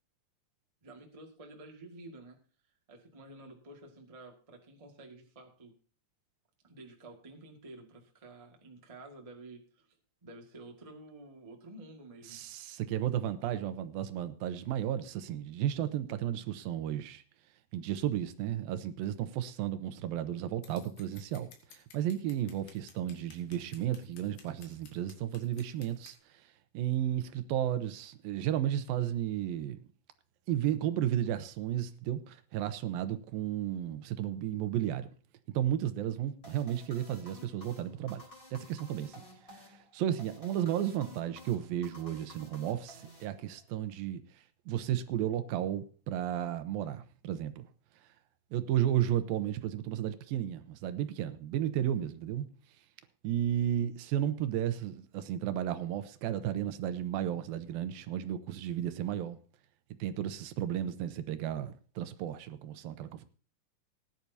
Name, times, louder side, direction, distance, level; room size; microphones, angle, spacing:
voice 1, 0.8-2.4 2.9-5.7 6.6-12.4, right 2 dB, 25° right, 0.7 m, -51 dB
voice 2, 12.3-17.2 17.7-21.5 21.7-26.2 26.7-29.8 30.5-35.1 35.5-38.2 38.5-39.2 39.5-44.2 44.7-47.7 48.5-52.5 53.2-59.4 60.0-63.2, right 11 dB, 85° right, 2.6 m, -33 dB
Scissors, 20.6-26.2, left 6 dB, 85° left, 3.8 m, -56 dB
sound 1, 36.4-43.8, left 1 dB, 15° left, 3.7 m, -53 dB
19.5 x 10.5 x 2.8 m
omnidirectional pair, 4.1 m